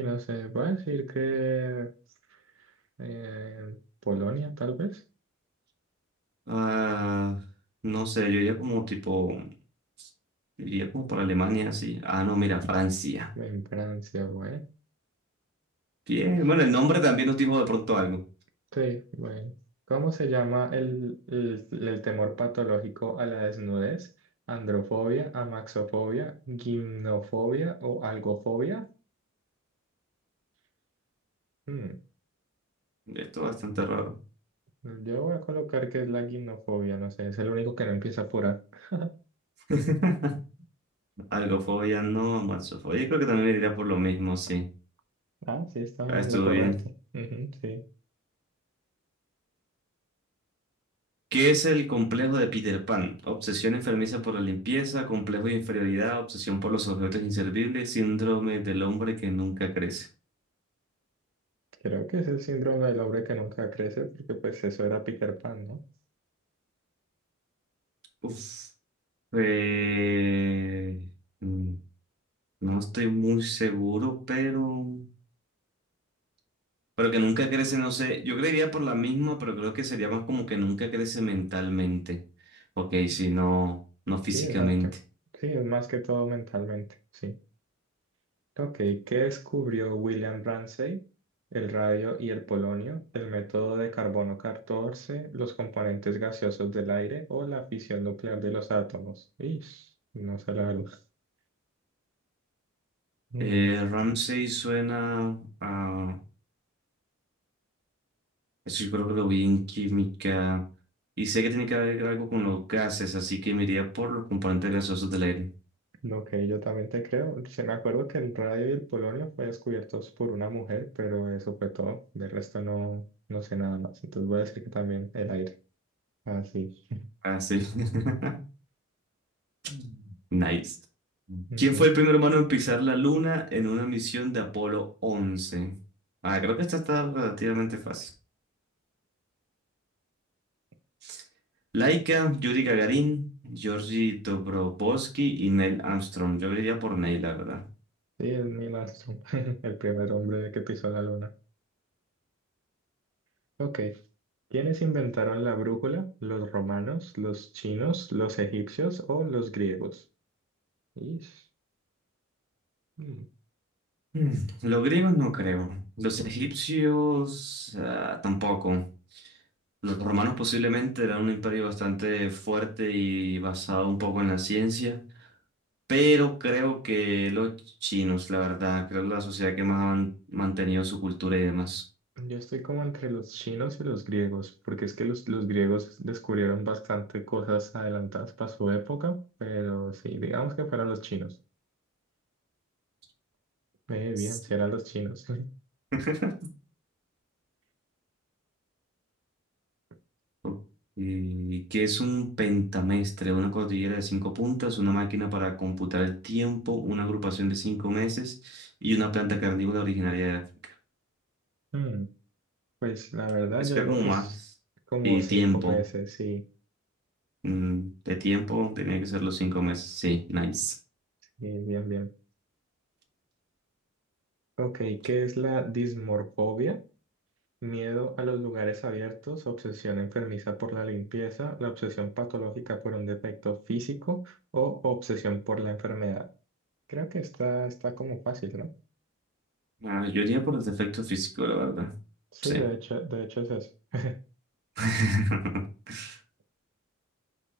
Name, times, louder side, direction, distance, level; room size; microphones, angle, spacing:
voice 1, 0.0-1.9 3.0-3.8 4.1-5.0 13.4-14.6 18.7-19.5 19.9-24.1 24.5-28.9 31.7-32.0 34.8-39.1 45.5-46.7 47.1-47.8 61.8-65.8 84.3-84.9 85.4-86.9 87.2-87.4 88.6-91.0 91.5-99.1 99.4-99.8 100.1-101.0 103.3-103.7 116.0-123.0 123.3-125.5 126.3-127.0 131.5-131.9 148.2-151.3 153.6-154.0 154.5-160.0 161.0-161.3 163.0-163.3 182.2-191.3 193.9-195.5 211.7-212.1 212.8-214.3 214.9-216.4 221.4-222.1 224.6-226.8 227.6-236.3 236.9-238.7 242.3-243.7 243.9-244.2, right 3 dB, 70° right, 0.7 m, -30 dB
voice 2, 6.5-7.4 7.8-9.4 10.0-10.1 10.6-13.3 16.1-18.2 33.1-34.1 39.7-40.4 41.3-44.6 46.1-46.7 51.3-60.1 68.2-68.7 69.3-71.1 71.4-71.7 72.6-75.1 77.0-82.2 82.8-83.8 84.1-84.9 103.4-106.2 108.7-110.6 111.2-115.5 127.2-128.3 129.6-130.0 130.3-130.7 131.3-135.7 136.2-138.1 141.0-141.2 141.7-147.6 164.1-168.8 169.1-169.2 169.8-175.0 175.9-177.5 177.8-181.8 194.2-194.3 195.9-196.3 200.4-200.5 201.0-210.4 213.6-214.2 215.0-215.8 217.4-220.7 239.8-241.9 242.4-242.6 244.8-245.4 245.9-246.2, right 1 dB, 55° right, 1.4 m, -27 dB
5.2 x 5.1 x 4.1 m
head